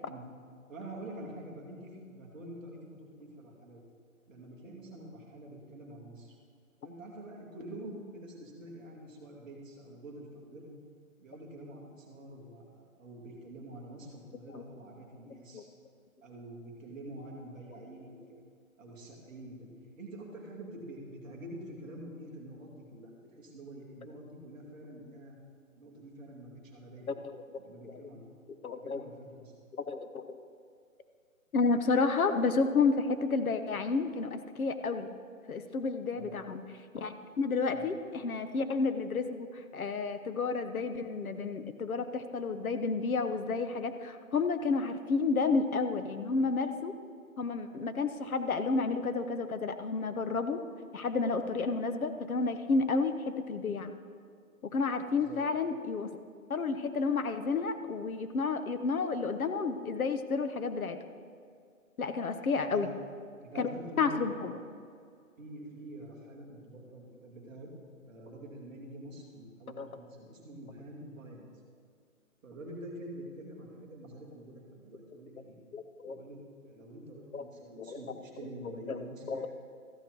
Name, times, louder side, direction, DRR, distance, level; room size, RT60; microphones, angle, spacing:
voice 1, 0.7-3.8 4.3-6.3 6.8-10.8 11.2-15.7 16.2-18.4 18.8-19.7 20.0-23.1 23.4-25.4 25.8-27.1 27.6-28.2 28.8-29.5 36.1-36.3 37.7-37.9 55.1-55.4 62.6-62.9 63.4-64.4 65.4-67.7 68.1-71.5 72.4-75.6 76.1-79.5, right 1 dB, 5° right, -14 dB, 0.9 m, -47 dB
voice 2, 28.6-29.0 29.7-30.3 31.5-35.1 35.5-36.6 36.9-39.5 39.7-46.9 47.4-50.6 50.9-53.9 54.6-56.1 56.5-61.0 62.0-62.9 63.5-63.7 64.0-64.5 69.8-69.9 75.7-76.2 77.3-77.4 77.8-78.0 78.9-79.0 79.3-79.5, left 4 dB, 80° left, 9 dB, 1.0 m, -31 dB
13.5 x 8.6 x 4.7 m, 2.2 s
hypercardioid pair, 165°, 42 cm